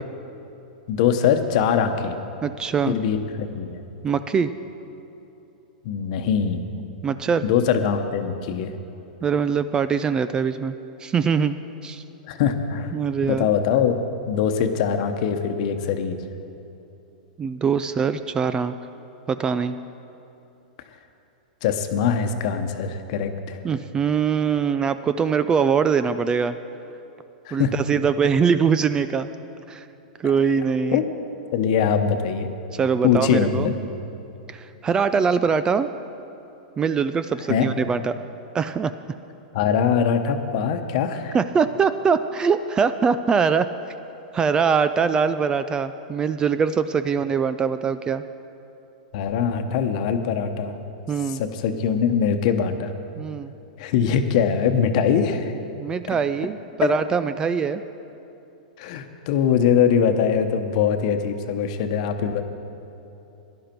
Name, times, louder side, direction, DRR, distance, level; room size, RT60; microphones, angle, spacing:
voice 1, 0.9-2.2 2.9-3.8 5.8-6.6 7.4-8.7 12.3-13.0 13.3-14.0 14.3-16.2 21.6-23.6 27.4-27.7 30.9-31.0 31.5-32.5 33.0-33.7 37.5-37.7 39.5-41.4 49.1-50.8 51.3-52.9 53.8-55.5 56.8-56.9 58.8-62.4, left 7 dB, 55° left, 7 dB, 1.0 m, -22 dB
voice 2, 2.4-3.0 4.0-4.5 7.0-7.4 9.2-11.6 11.8-12.0 12.9-13.4 17.4-18.8 19.3-19.8 23.6-26.6 27.5-29.3 29.7-29.9 30.2-31.0 32.7-33.7 34.5-35.9 36.8-38.1 38.5-38.9 41.3-43.7 44.3-48.2 51.1-51.4 53.2-53.5 55.8-57.8, right 6 dB, 15° right, 12 dB, 0.3 m, -22 dB
16.5 x 11.5 x 4.5 m, 3.0 s
hypercardioid pair, 140°, 5 cm